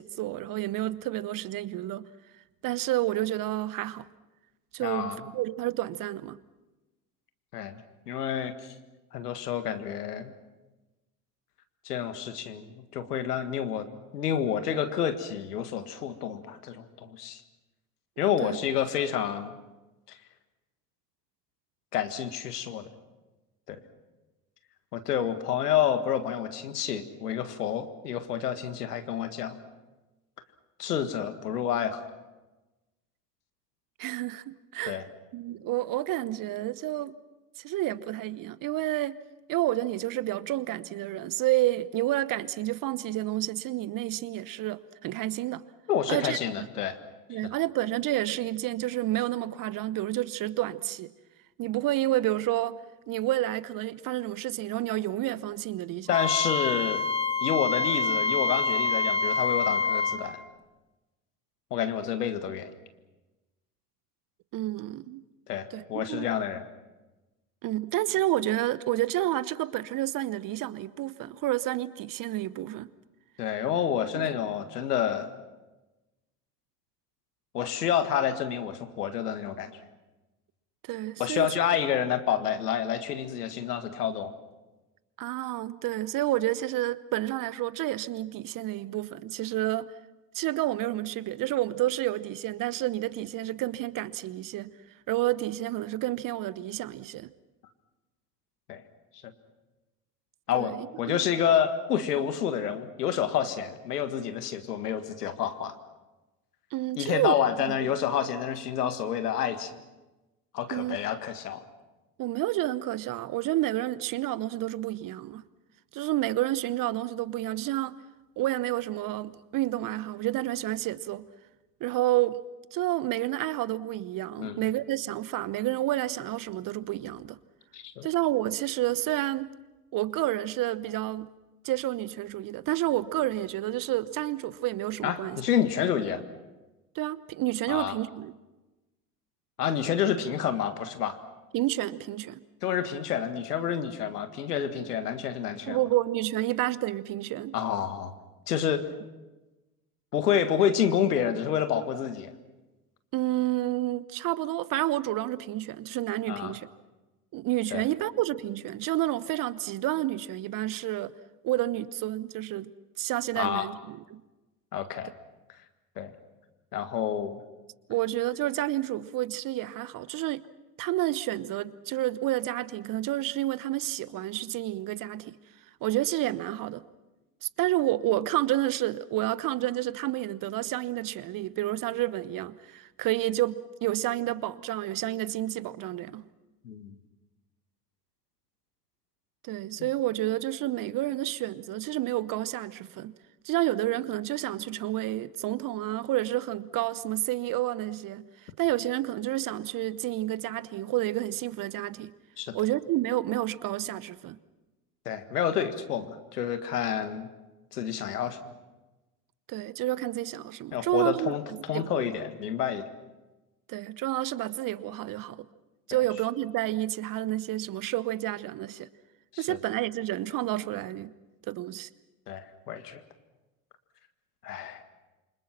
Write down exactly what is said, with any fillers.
做，然后也没有特别多时间娱乐，但是我就觉得还好，就啊，它是短暂的嘛。对，因为很多时候感觉这种事情就会让令我令我这个个体有所触动吧，这种东西。因为我对，是一个非常感性驱使我的，对，我对我朋友不是我朋友，我亲戚，我一个佛一个佛教亲戚还跟我讲，智者不入爱河，对，嗯我我感觉就其实也不太一样，因为因为我觉得你就是比较重感情的人，所以你为了感情去放弃一些东西，其实你内心也是很开心的。那我是而且这开心的，对，对，是的，而且本身这也是一件就是没有那么夸张，比如说就只是短期，你不会因为比如说你未来可能发生什么事情，然后你要永远放弃你的理想。但是以我的例子，以我刚刚举的例子来讲，比如他为我挡颗子弹，我感觉我这辈子都愿意，嗯，对，对，我是这样的人，嗯，但其实我觉得，我觉得这样的话，这个本身就算你的理想的一部分，或者算你底线的一部分。对，因为我是那种真的，我需要他来证明我是活着的那种感觉。对，我需要去所以其爱一个人来保来来来确定自己的心脏是跳动。啊，对，所以我觉得其实本质上来说，这也是你底线的一部分。其实其实跟我没有什么区别，就是我们都是有底线，但是你的底线是更偏感情一些，而我的底线可能是更偏我的理想一些。对，是。啊，对，我我就是一个不学无术的人，游手好闲，没有自己的写作，没有自己的画画，嗯，一天到其实我晚在那儿游手好闲，在那儿寻找所谓的爱情，好可悲，好嗯可笑。我没有觉得很可笑啊，我觉得每个人寻找的东西都是不一样的，就是每个人寻找的东西都不一样。就像我也没有什么运动爱好，我就单纯喜欢写作，然后就每个人的爱好都不一样，每个人嗯，的想法，每个人未来想要什么都是不一样的。就是，像我其实虽然我个人是比较接受女权主义的，但是我个人也觉得就是家庭主妇也没有什么啊，关系。你是个女权主义对啊，平女权就是平权，啊啊，女权就是平衡吗？不是吧？平权，平权。都是平权的，女权不是女权吗？平权是平权，男权是男权吗？不不不，女权一般是等于平权。哦，就是不会不会进攻别人，只是为了保护自己嗯，差不多，反正我主张是平权，就是男女平权。啊。女权一对，般都是平权，只有那种非常极端的女权，一般是为了女尊，就是像现在的男权一啊样。，OK，对，然后我觉得就是家庭主妇其实也还好，就是他们选择就是为了家庭，可能就是是因为他们喜欢去经营一个家庭，我觉得其实也蛮好的。但是我我抗争的是，我要抗争就是他们也能得到相应的权利，比如像日本一样，可以就有相应的保障，有相应的经济保障这样。嗯，对，所以我觉得就是每个人的选择其实没有高下之分，就像有的人可能就想去成为总统啊，或者是很高什么 C E O 啊那些，但有些人可能就是想去经营一个家庭，或者一个很幸福的家庭。是的，我觉得这没有没有是高下之分。对，没有对与错嘛，就是看自己想要什么，对，就是要看自己想要什么，要活得重要的是通通把自己活好。透一点，明白一点。对，重要的是把自己活好就好了，就对，也不用太在意其他的那些什么社会价值啊那些，那些是的，本来也是人创造出来的东西。对，我也觉得，唉。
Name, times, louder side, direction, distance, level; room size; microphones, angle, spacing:
voice 1, 0.0-2.1 2.6-4.1 4.7-6.4 18.4-18.6 25.1-25.3 34.0-35.0 35.3-37.1 37.6-39.2 39.5-45.6 46.1-46.7 47.3-51.1 51.6-52.8 53.1-56.1 64.5-65.2 65.7-66.3 67.6-72.9 74.1-74.3 80.8-81.5 85.2-89.9 90.3-94.7 95.1-97.3 100.5-101.2 106.7-107.3 107.7-108.0 110.7-111.0 112.2-115.5 115.9-118.0 118.4-121.3 121.8-122.4 122.7-127.4 128.0-129.5 129.9-131.3 131.6-135.4 136.9-138.3 141.5-142.4 145.7-147.6 153.1-156.7 157.3-161.1 161.4-162.7 163.0-164.2 167.9-170.4 170.8-175.4 175.8-176.8 177.4-186.3 189.4-193.1 193.4-202.1 202.5-204.4 209.5-212.0 213.7-215.5 215.9-218.9 219.4-221.1 221.5-221.9, right 15 dB, 45° right, 1.0 m, -30 dB
voice 2, 4.8-5.2 7.5-7.8 8.1-8.5 9.1-10.3 11.9-13.9 14.1-17.4 18.2-19.5 21.9-22.8 23.7-23.8 24.9-29.6 30.8-32.1 34.9-35.0 45.9-47.0 47.3-47.4 56.1-57.0 57.4-60.4 61.7-62.7 65.5-66.6 73.4-75.3 77.5-79.7 81.2-84.3 98.7-98.8 100.5-105.8 107.0-109.8 110.5-111.6 124.4-124.7 127.7-128.1 135.0-136.2 137.7-137.9 139.6-141.2 142.6-145.8 147.5-148.1 148.5-148.9 150.1-152.3 156.3-156.5 157.7-157.8 163.4-163.7 164.7-165.1 166.0-166.1 166.7-167.4 186.6-187.0 189.8-189.9 202.4-202.6 205.1-207.3 207.7-208.5 210.7-211.4 211.7-212.8 219.3-219.6 222.3-223.0 224.4-224.8, left 9 dB, 80° left, 1.8 m, -29 dB
Wind instrument woodwind instrument, 56.1-60.2, left 3 dB, 10° left, 1.6 m, -26 dB
28.0 x 25.5 x 6.0 m
hypercardioid pair, 70°, 46 cm